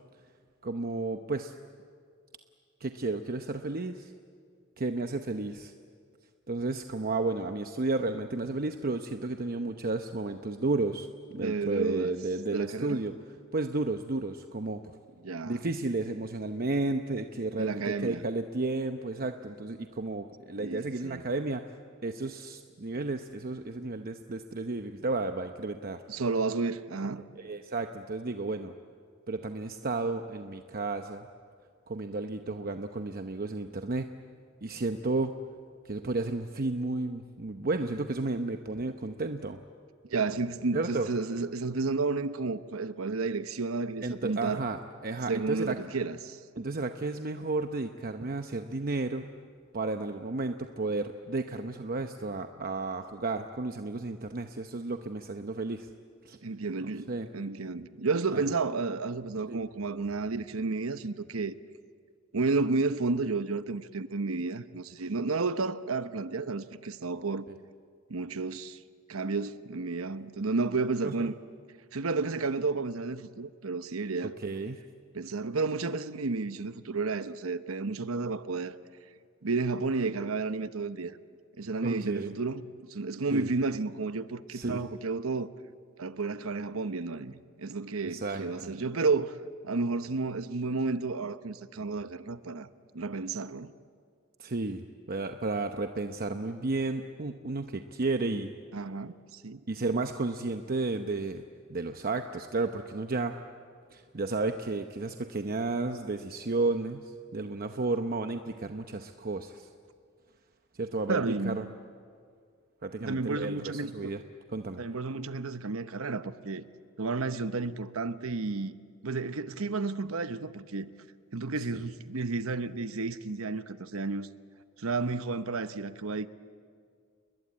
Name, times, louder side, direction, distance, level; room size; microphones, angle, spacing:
voice 1, 0.6-1.5 2.8-4.1 4.8-5.7 6.5-13.1 13.5-15.0 15.4-21.6 22.0-26.0 27.4-28.7 29.3-31.3 31.9-34.1 34.6-35.3 35.8-39.6 40.7-41.1 44.0-45.8 46.6-49.3 49.7-55.9 56.2-56.4 57.1-57.3 58.3-58.4 59.5-59.6 71.0-71.3 74.2-74.8 81.8-82.3 83.3-83.5 84.5-84.8 88.0-88.7 94.4-98.5 99.7-101.4 101.7-103.3 103.9-109.7 110.8-111.7 112.8-114.2 114.5-114.8 121.6-121.7, right 3 dB, 45° right, 0.9 m, -32 dB
voice 2, 11.4-12.1 12.5-13.0 15.2-15.6 17.6-18.2 20.6-21.2 26.1-27.2 40.0-44.6 45.3-46.4 56.4-57.1 57.3-61.5 62.3-67.4 68.1-68.8 69.1-71.3 71.9-74.3 75.1-78.7 79.4-81.1 81.6-82.6 82.9-85.5 86.0-89.4 89.6-92.7 92.9-93.7 98.7-99.6 111.1-111.7 113.0-114.1 114.8-116.6 117.0-118.7 119.0-120.9 121.3-124.3 124.8-126.3, right 3 dB, 90° right, 0.9 m, -31 dB
30.0 x 21.5 x 8.7 m
head